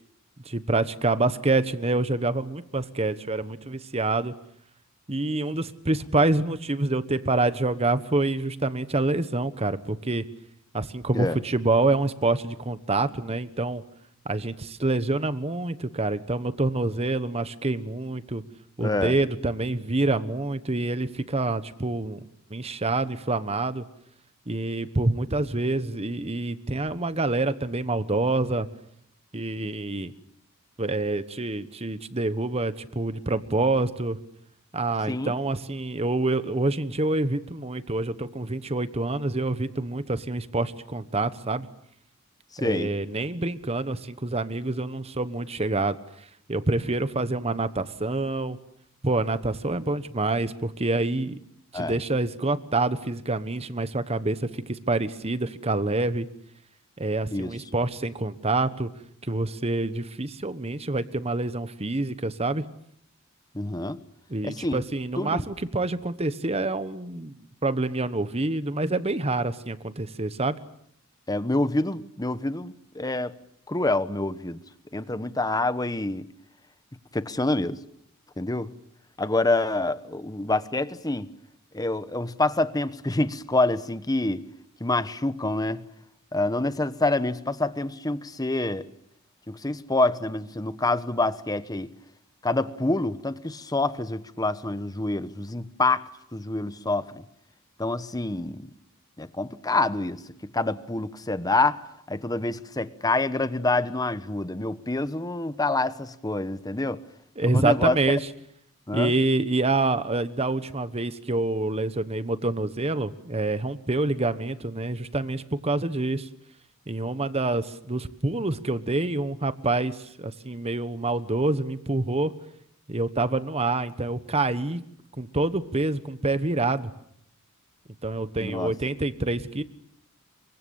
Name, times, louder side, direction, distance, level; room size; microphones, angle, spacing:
voice 1, 0.4-4.3 5.1-10.2 10.7-13.8 14.2-18.4 18.8-22.2 22.5-23.8 24.5-28.7 29.3-30.1 30.8-34.2 34.7-41.7 42.6-46.0 46.5-48.6 49.0-51.3 51.7-56.3 57.0-58.9 59.2-62.6 64.3-67.3 67.6-70.6 107.4-108.2 108.9-116.3 116.9-122.3 122.9-124.8 125.2-126.9 128.0-129.6, right 2 dB, 30° right, 1.2 m, -27 dB
voice 2, 18.8-19.2 35.1-35.4 42.6-42.9 51.7-52.0 57.3-57.6 63.5-64.0 64.4-64.8 65.2-65.4 71.3-73.3 73.7-74.6 74.9-76.2 77.1-77.8 78.4-78.7 79.2-81.3 81.7-84.4 84.8-85.8 86.3-88.9 89.5-91.9 92.4-96.0 96.3-97.2 97.8-98.7 99.2-100.2 100.5-107.0 107.5-108.1 108.9-109.1 128.4-128.7, left 2 dB, 15° left, 1.0 m, -27 dB
27.5 x 24.5 x 7.1 m
head